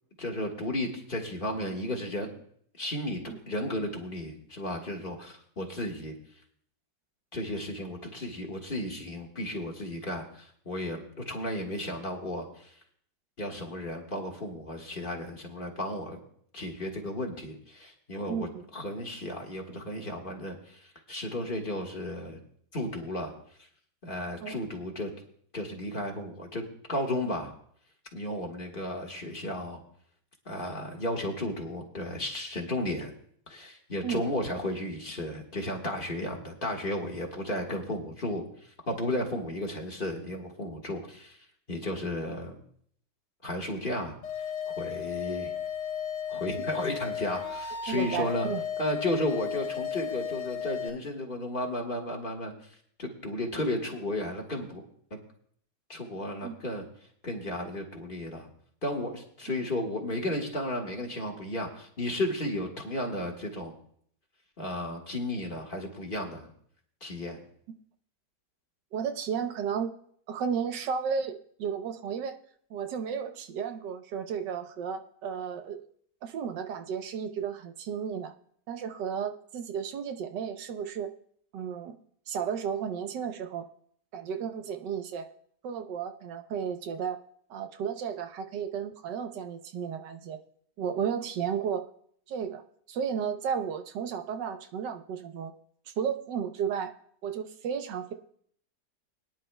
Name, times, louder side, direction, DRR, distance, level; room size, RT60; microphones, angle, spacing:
voice 1, 0.2-2.3 2.8-6.1 7.3-12.7 13.4-16.2 16.5-22.4 22.7-23.3 24.0-25.1 25.5-26.6 26.9-27.5 28.1-29.8 30.4-33.1 33.5-41.4 41.7-42.5 43.4-44.1 44.7-45.5 46.3-48.5 48.8-52.5 53.0-54.8 55.9-56.8 57.2-58.5 58.8-63.7 64.6-66.5 67.0-67.4, left 1 dB, 30° left, 1 dB, 1.5 m, -34 dB
voice 2, 18.3-18.7 24.4-24.6 34.0-34.2 47.9-48.6 56.4-56.6 68.9-69.9 70.3-72.3 72.7-75.8 76.2-78.3 78.7-81.1 81.5-82.0 82.3-83.7 84.1-85.3 85.6-87.2 87.5-90.4 90.8-91.9 92.3-92.6 92.9-95.5 95.9-96.9 97.2-98.1, right 7 dB, 85° right, 8 dB, 1.4 m, -33 dB
sound 1, 44.2-50.9, left 8 dB, 85° left, 1.6 m, -35 dB
21.5 x 10.5 x 2.2 m, 0.62 s
omnidirectional pair, 1.8 m